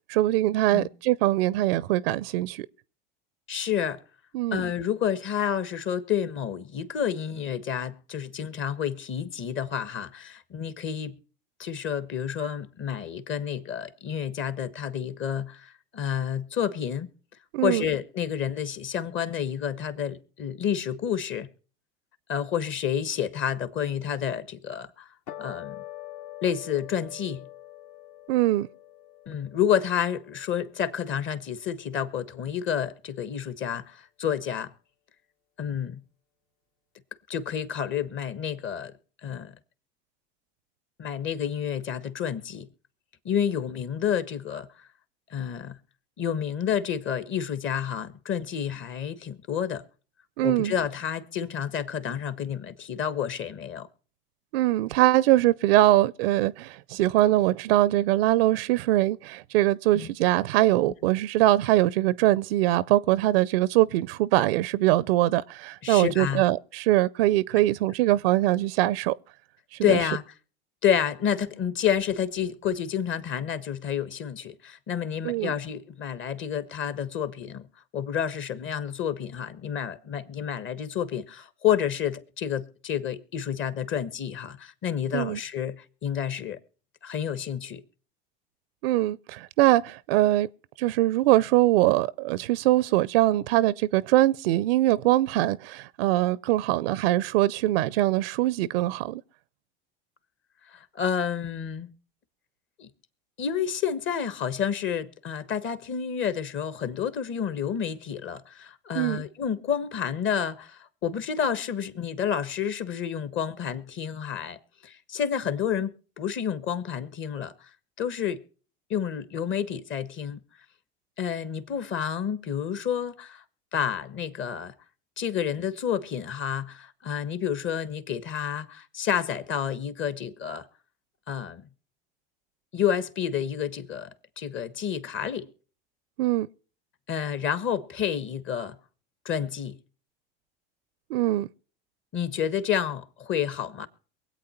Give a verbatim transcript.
说不定他嗯。这方面他也会感兴趣。是，嗯。呃，如果他要是说对某一个音乐家就是经常会提及的话哈，你可以就说比如说买一个那个音乐家的他的一个，呃，作品，或嗯。是那个人的相相关的一个他的，呃，历史故事，呃，或是谁写他的关于他的这个，呃，类似传记。嗯。嗯，如果他说在课堂上几次提到过同一个这个艺术家、作家，嗯，就可以考虑买那个呃买那个音乐家的传记。因为有名的这个呃，有名的这个艺术家哈，传记还挺多的，我不知嗯。道他经常在课堂上跟你们提到过谁没有？嗯，他就是比较，呃，喜欢的我知道这个 Lalo Schifrin 这个作曲家，他有我是知道他有这个传记啊，包括他的这个作品出版也是比较多的。那我是吧？觉得是可以可以从这个方向去下手，是的是的。对啊，对啊，那他你既然是他记过去经常弹，那就是他有兴趣。那么你买嗯。要是买来这个他的作品，我不知道是什么样的作品哈，你买买你买来这作品，或者是这个这个艺术家的传记哈，那你的老嗯。师应该是很有兴趣。嗯，那，呃，就是如果说我，呃，去搜索这样他的这个专辑音乐光盘，呃，更好呢，还是说去买这样的书籍更好呢？嗯，因因为现在好像是，呃，大家听音乐的时候，很多都是用流媒体了。嗯。呃，用光盘的，我不知道是不是你的老师是不是用光盘听还。现在很多人不是用光盘听了，都是用流媒体在听。呃，你不妨比如说把那个这个人的作品哈，呃，你比如说你给他下载到一个这个，呃，USB 的一个这个这个记忆卡里。嗯。呃，然后配一个传记。嗯。你觉得这样会好吗？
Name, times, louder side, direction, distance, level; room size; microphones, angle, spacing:
voice 1, 0.1-2.7 4.3-4.6 17.5-17.8 28.3-28.7 50.4-50.7 54.5-69.2 69.7-70.0 75.2-75.5 85.1-85.4 88.8-90.5 90.8-99.2 108.9-109.2 136.2-136.5 141.1-141.5, right 15 dB, 75° right, 0.5 m, -22 dB
voice 2, 3.5-4.0 4.5-11.1 11.6-17.1 17.6-21.5 22.3-25.1 25.4-25.8 26.4-27.5 29.3-34.7 35.6-36.0 37.3-38.9 39.2-39.5 41.0-42.7 43.2-44.9 45.3-45.8 46.2-49.8 50.4-53.9 59.9-60.1 65.8-66.4 69.8-70.3 70.8-77.7 77.9-86.6 87.0-87.8 100.7-101.9 102.8-102.9 103.4-114.6 114.8-117.7 118.0-118.4 118.9-120.4 121.2-123.4 123.7-124.7 125.2-130.7 131.3-131.6 132.7-134.1 134.4-135.5 137.1-138.7 139.2-139.7 142.1-143.9, left 8 dB, 40° left, 1.4 m, -29 dB
sound 1, 25.3-31.8, left 14 dB, 65° left, 2.4 m, -45 dB
23.0 x 8.4 x 4.3 m
hypercardioid pair, 95°, 30 cm